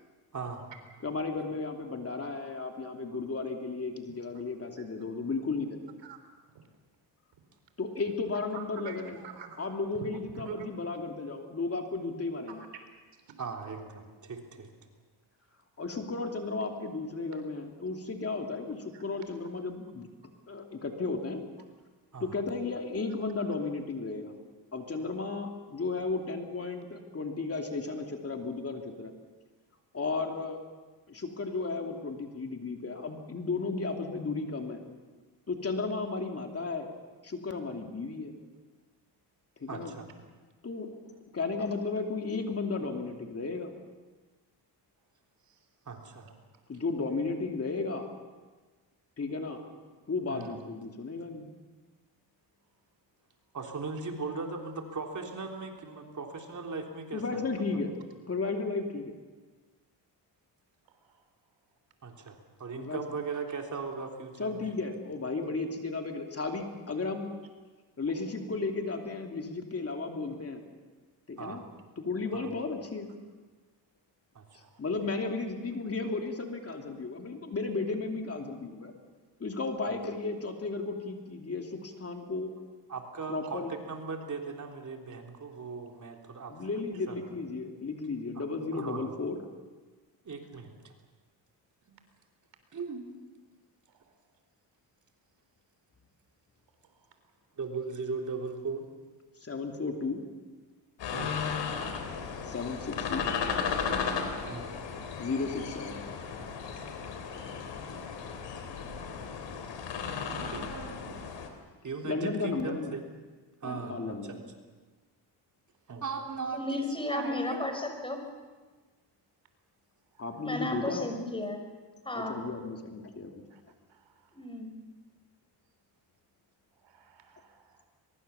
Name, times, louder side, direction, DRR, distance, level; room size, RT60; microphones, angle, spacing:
voice 1, 0.3-0.7 13.4-14.7 22.1-22.3 39.7-40.1 45.9-46.3 50.3-50.6 53.5-57.5 57.7-57.8 62.0-64.7 71.4-71.7 72.3-72.5 74.4-74.7 79.9-80.0 82.9-86.5 87.1-87.2 88.4-88.5 88.7-89.1 90.2-90.9 91.9-92.0 92.7-93.1 97.5-98.9 101.1-101.4 104.5-104.8 110.4-111.2 111.8-113.0 113.6-114.4 115.9-117.6, right 4 dB, 45° right, 2 dB, 3.6 m, -38 dB
voice 2, 1.0-5.8 7.8-9.2 9.6-12.6 15.8-20.1 20.5-21.4 22.2-24.3 24.7-29.1 29.9-30.6 31.1-34.8 35.5-36.9 37.2-38.3 39.6-39.9 40.6-40.9 41.3-43.7 46.7-48.1 49.2-49.6 50.1-51.5 57.1-57.9 58.3-59.2 62.7-63.0 64.4-67.3 68.0-70.6 71.3-71.6 72.0-73.1 74.5-78.9 79.4-82.5 83.3-83.7 86.5-89.4 99.4-100.2 102.4-103.3 105.2-106.2 112.0-112.9 113.6-114.4 120.2-121.1 122.1-123.4, left 3 dB, 35° left, 3 dB, 3.0 m, -34 dB
voice 3, 8.5-9.7 10.3-10.7 12.5-12.8 18.9-19.0 123.5-123.6 123.9-124.0 126.8-127.7, right 8 dB, 75° right, 8 dB, 3.6 m, -46 dB
sound 1, 101.0-111.5, left 6 dB, 80° left, 3.7 m, -35 dB
voice 4, 116.5-118.2 120.4-121.6 122.0-122.4 124.3-124.7, left 1 dB, 10° left, 5 dB, 5.2 m, -33 dB
23.0 x 22.5 x 7.2 m, 1.3 s
cardioid pair, 100°, 43 cm